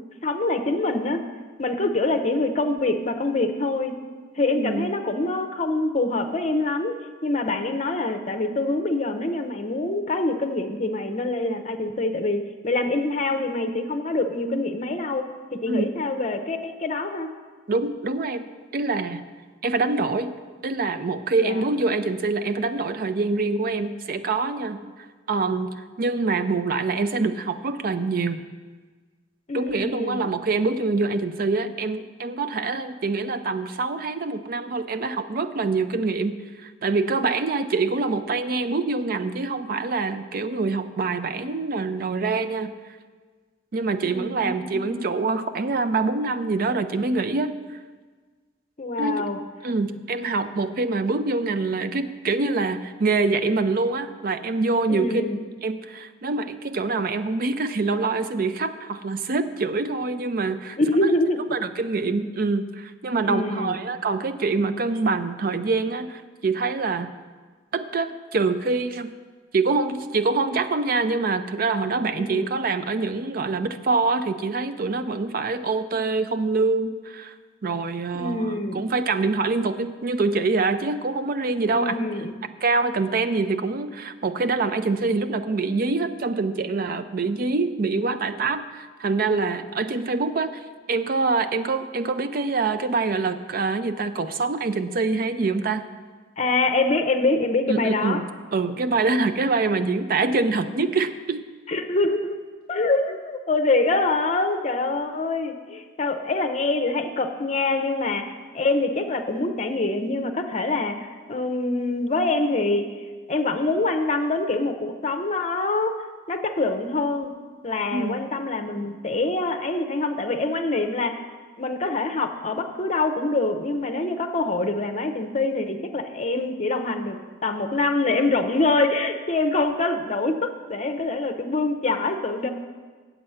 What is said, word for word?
sống là chính mình á, mình cứ kiểu là chỉ vì công việc và công việc thôi, thì em cảm thấy nó cũng không phù hợp với em lắm. Nhưng mà bạn em nói là tại vì xu hướng bây giờ nếu như mày muốn có nhiều kinh nghiệm thì mày nên lên làm agency, tại vì mày làm in-house thì mày sẽ không có được nhiều kinh nghiệm mấy đâu. Thì chị ừ. nghĩ sao về cái cái đó ha? Đúng đúng em, ý là em phải đánh đổi. Ý là một khi em bước vô agency là em phải đánh đổi thời gian riêng của em, sẽ có nha. Um, nhưng mà bù lại là em sẽ được học rất là nhiều. Đúng nghĩa luôn á, là một khi em bước vô, vô agency á, em em có thể, chị nghĩ là tầm sáu tháng tới một năm thôi, em đã học rất là nhiều kinh nghiệm. Tại vì cơ bản nha, chị cũng là một tay ngang bước vô ngành chứ không phải là kiểu người học bài bản rồi, rồi ra nha. Nhưng mà chị vẫn làm, chị vẫn trụ khoảng ba bốn năm gì đó rồi chị mới nghỉ á. Wow. Ừ, em học một khi mà bước vô ngành là cái kiểu như là nghề dạy mình luôn á, là em vô nhiều khi em nếu mà cái chỗ nào mà em không biết á, thì lâu lâu em sẽ bị khách hoặc là sếp chửi thôi, nhưng mà sau đó em sẽ rút ra được kinh nghiệm. Ừ. Nhưng mà đồng thời á, còn cái chuyện mà cân bằng thời gian á, chị thấy là ít á, trừ khi chị cũng không chị cũng không chắc lắm nha, nhưng mà thực ra là hồi đó bạn chị có làm ở những gọi là Big Four á, thì chị thấy tụi nó vẫn phải ô tê không lương, rồi uh, ừ. cũng phải cầm điện thoại liên tục như tụi chị vậy, chứ cũng không có riêng gì đâu. Ăn account hay content gì thì cũng một khi đã làm agency thì lúc nào cũng bị dí hết, trong tình trạng là bị dí, bị quá tải task. Thành ra là ở trên Facebook á, em có em có em có biết cái cái bay gọi là uh, cái gì ta, cột sống agency hay gì không ta? À em biết em biết em biết cái bay ừ, đó. Ừ, cái bay đó là cái bay mà diễn tả chân thật nhất. Ôi thiệt đó hả? Trời ơi. Sao ấy là nghe thì thấy cực nha, nhưng mà em thì chắc là cũng muốn trải nghiệm, nhưng mà có thể là um, với em thì em vẫn muốn quan tâm đến kiểu một cuộc sống nó nó chất lượng hơn là ừ. quan tâm là mình sẽ ấy thì hay không. Tại vì em quan niệm là mình có thể học ở bất cứ đâu cũng được, nhưng mà nếu như có cơ hội được làm agency thì chắc là em chỉ đồng hành được tầm một năm để em rụng thôi, chứ em không có đủ sức để em có thể là cái bươn chải sự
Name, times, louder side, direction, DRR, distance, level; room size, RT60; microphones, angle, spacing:
voice 1, 0.2-1.2 1.6-4.0 4.4-6.9 7.2-15.2 15.5-17.3 21.3-21.6 29.5-30.4 44.0-45.0 48.8-49.4 54.9-55.4 60.8-61.6 63.2-63.8 72.1-72.5 78.1-78.9 81.7-82.3 96.4-98.2 101.7-102.4 102.7-112.9 113.3-117.3 117.6-121.2 121.6-130.3 130.7-132.5, left 2 dB, 35° left, 6 dB, 0.6 m, -25 dB
voice 2, 4.5-4.9 15.7-15.9 17.7-18.4 18.7-19.2 19.6-20.3 20.6-24.8 25.3-28.4 29.5-42.7 43.7-47.8 49.0-49.2 49.6-55.2 55.6-60.8 61.5-67.1 67.7-69.1 69.5-77.3 77.6-82.0 82.6-90.6 90.9-95.8 97.7-98.2 98.5-101.4 117.9-118.2, right 3 dB, 50° right, 10 dB, 0.5 m, -25 dB
8.0 x 7.6 x 5.6 m, 1.4 s
head